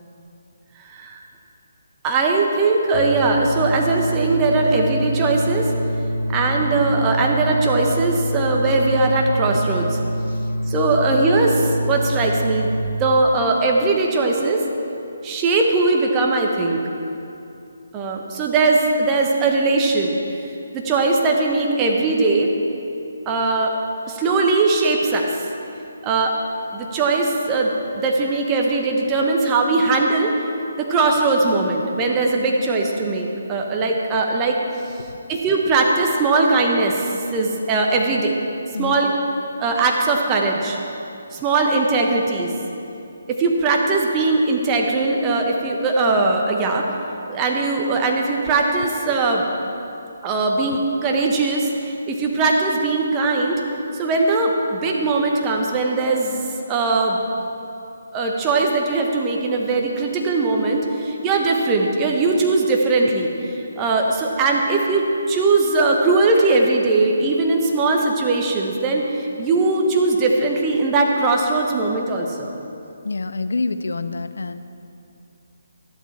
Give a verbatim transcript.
I think, uh, yeah. So as I was saying, there are everyday choices, and uh, uh, and there are choices uh, where we are at crossroads. So uh, here's what strikes me: the uh, everyday choices shape who we become, I think. Uh, so there's there's a relation. The choice that we make every day uh, slowly shapes us. Uh, the choice uh, that we make every day determines how we handle the crossroads moment when there's a big choice to make. Uh, like uh, like if you practice small kindnesses uh, every day, small uh, acts of courage, small integrities. If you practice being integral, uh, if you uh, uh, yeah. And you and if you practice uh, uh, being courageous, if you practice being kind, so when the big moment comes, when there's uh, a choice that you have to make in a very critical moment, you're different. You're, you choose differently. Uh, so and if you choose uh, cruelty every day, even in small situations, then you choose differently in that crossroads moment also. Yeah, I agree with you on that. And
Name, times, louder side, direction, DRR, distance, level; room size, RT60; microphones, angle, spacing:
voice 1, 0.8-1.2 2.0-5.7 6.3-10.0 10.7-14.6 15.2-16.8 17.9-20.2 20.7-22.5 23.3-23.7 24.1-25.4 26.0-26.4 26.7-30.3 30.8-34.6 35.3-38.3 38.8-39.2 39.6-40.8 41.3-42.5 43.3-46.9 47.3-49.4 50.2-51.7 52.1-53.6 54.0-57.2 58.1-72.5, right 3 dB, 20° right, 0 dB, 1.3 m, -20 dB
sound 1, 2.9-12.8, right 1 dB, 35° right, 1.6 m, -25 dB
voice 2, 73.0-74.6, left 3 dB, 65° left, 12 dB, 0.6 m, -26 dB
13.0 x 11.0 x 4.4 m, 2.7 s
figure-of-eight pair, 145°, 0 cm